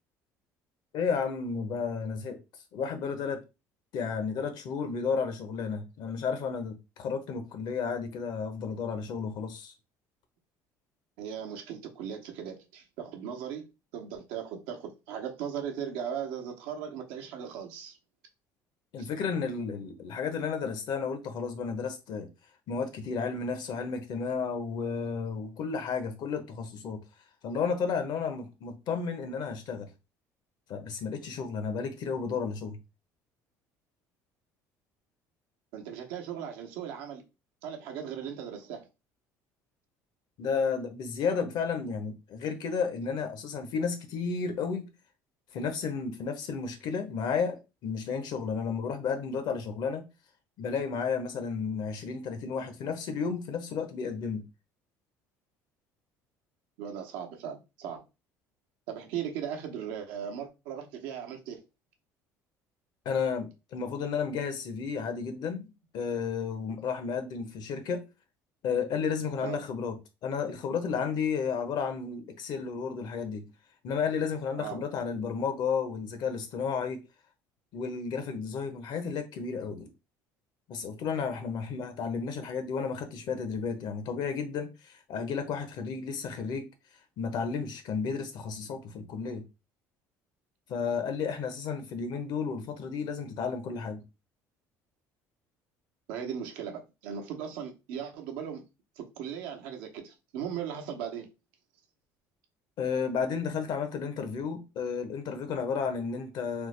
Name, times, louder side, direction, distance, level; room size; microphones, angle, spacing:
voice 1, 0.9-2.4 2.7-3.4 3.9-9.7 18.9-22.3 22.7-27.0 27.4-29.9 30.7-32.8 40.4-44.9 45.5-50.0 50.6-54.4 63.0-65.7 65.9-68.0 68.6-70.0 70.2-73.5 73.8-77.0 77.7-79.9 80.7-86.7 87.2-89.4 90.7-94.0 102.8-106.7, left 5 dB, 60° left, 0.8 m, -32 dB
voice 2, 11.2-13.7 13.9-18.0 35.7-37.2 37.6-38.9 56.8-58.0 58.9-61.6 69.4-69.6 74.6-74.8 96.1-98.6 99.0-101.3, right 8 dB, 80° right, 0.8 m, -38 dB
3.3 x 2.0 x 3.2 m
supercardioid pair, 85°, 8 cm